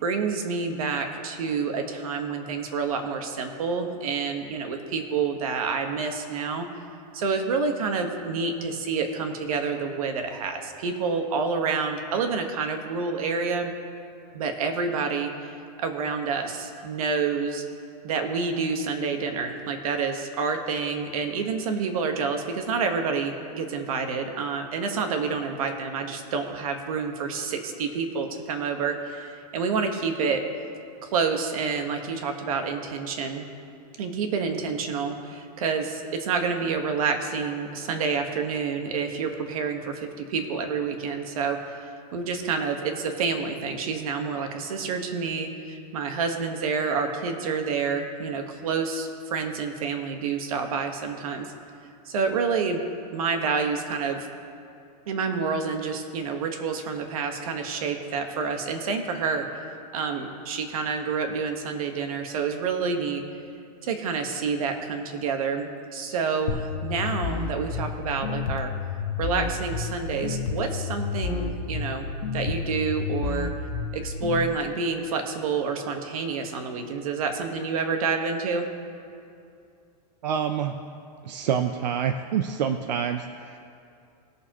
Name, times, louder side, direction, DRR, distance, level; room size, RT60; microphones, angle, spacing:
voice 1, 0.0-6.7 7.1-13.7 14.3-17.6 18.0-30.4 31.0-33.4 34.0-51.5 52.0-52.8 53.1-54.3 55.1-59.4 59.9-63.2 63.8-68.7 69.2-72.1 72.3-73.5 73.9-78.7, right 5 dB, 55° right, 5 dB, 1.4 m, -28 dB
sound 1, 66.5-74.5, left 5 dB, 55° left, 1.0 m, -31 dB
voice 2, 80.2-80.7 81.2-83.6, right 8 dB, 85° right, 7 dB, 0.6 m, -27 dB
20.5 x 6.8 x 3.0 m, 2.5 s
supercardioid pair, 175°, 21 cm